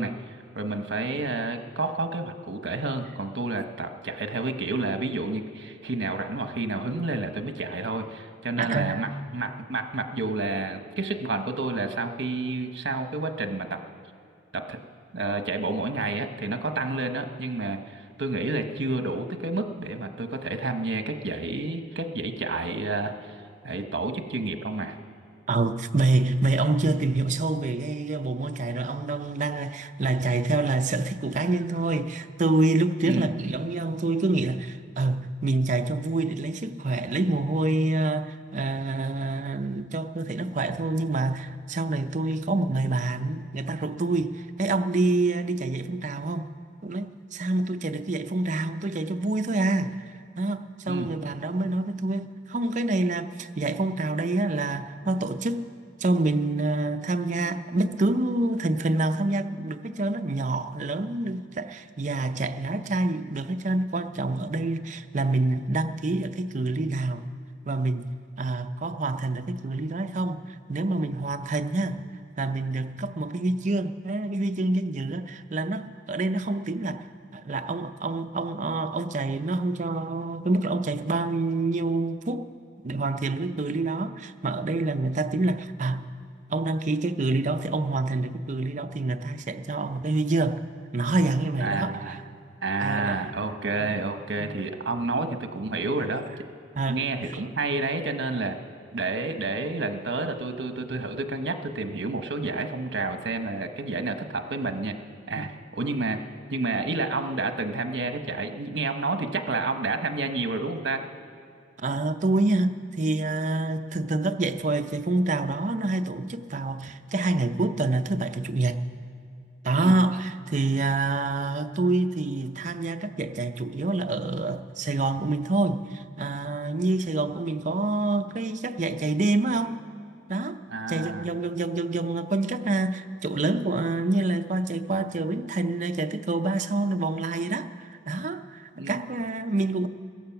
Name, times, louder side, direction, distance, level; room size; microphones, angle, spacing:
voice 1, 0.0-13.8 14.5-14.8 15.1-25.0 33.0-33.3 50.9-51.1 91.6-92.2 92.6-96.4 96.9-98.6 98.9-105.0 105.3-106.2 106.5-111.0 119.7-119.9 130.7-131.3 138.8-139.1, right 3 dB, 70° right, 1.0 m, -30 dB
voice 2, 8.6-9.1 25.5-46.5 46.8-50.0 50.4-55.6 56.0-67.3 67.7-68.1 68.4-72.0 72.4-77.1 77.3-82.5 82.8-86.1 86.5-90.7 90.9-92.2 92.8-93.2 93.8-94.0 94.4-94.6 96.7-97.4 111.8-118.8 119.6-129.8 130.3-130.6 130.9-139.9, right 2 dB, 40° right, 0.6 m, -27 dB
15.5 x 14.5 x 5.8 m
head